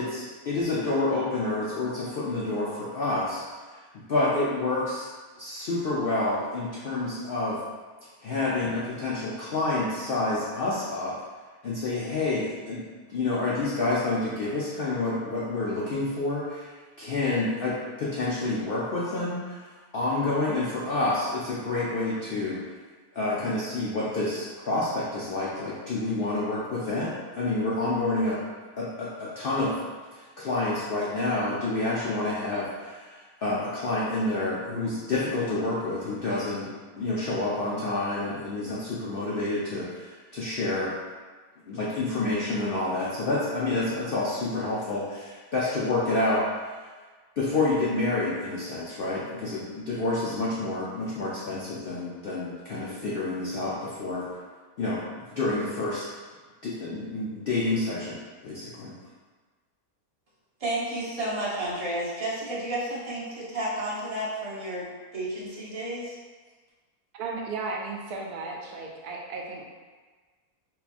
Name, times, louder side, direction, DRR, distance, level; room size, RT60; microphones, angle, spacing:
voice 1, 0.0-3.4 3.9-5.1 5.4-7.6 8.2-11.1 11.6-16.7 17.0-19.6 19.9-22.6 23.1-28.4 28.8-29.7 30.1-40.9 41.7-46.4 47.4-54.3 54.8-56.1 56.6-58.9, left 2 dB, 70° left, -6 dB, 0.5 m, -28 dB
voice 2, 60.6-66.2, right 1 dB, 40° right, -6 dB, 0.5 m, -31 dB
voice 3, 67.1-69.6, right 3 dB, 90° right, 0 dB, 1.1 m, -35 dB
3.7 x 2.8 x 2.5 m, 1.4 s
omnidirectional pair, 1.6 m